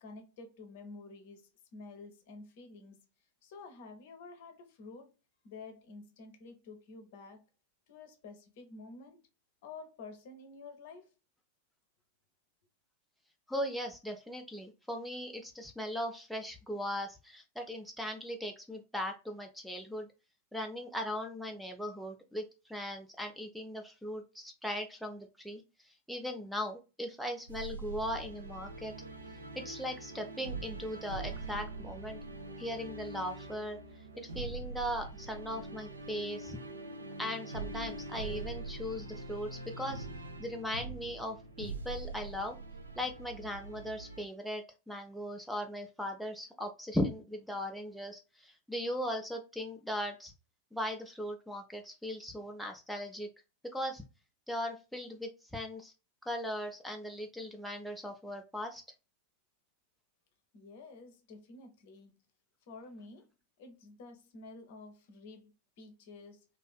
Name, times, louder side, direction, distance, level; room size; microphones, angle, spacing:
voice 1, 0.0-3.0 3.4-5.2 5.4-7.4 7.9-9.2 9.6-11.1 60.5-62.2 62.7-63.3 63.6-66.5, left 3 dB, 50° left, 0.6 m, -50 dB
voice 2, 13.5-20.1 20.5-28.9 29.6-32.2 32.6-33.8 34.2-36.6 37.2-40.1 40.4-42.6 43.0-50.3 50.7-53.3 53.7-54.0 54.5-55.9 56.3-58.8, equal, ahead, 0.3 m, -38 dB
sound 1, 27.5-44.2, right 3 dB, 75° right, 0.4 m, -43 dB
2.5 x 2.3 x 2.2 m
figure-of-eight pair, 90°, 0 cm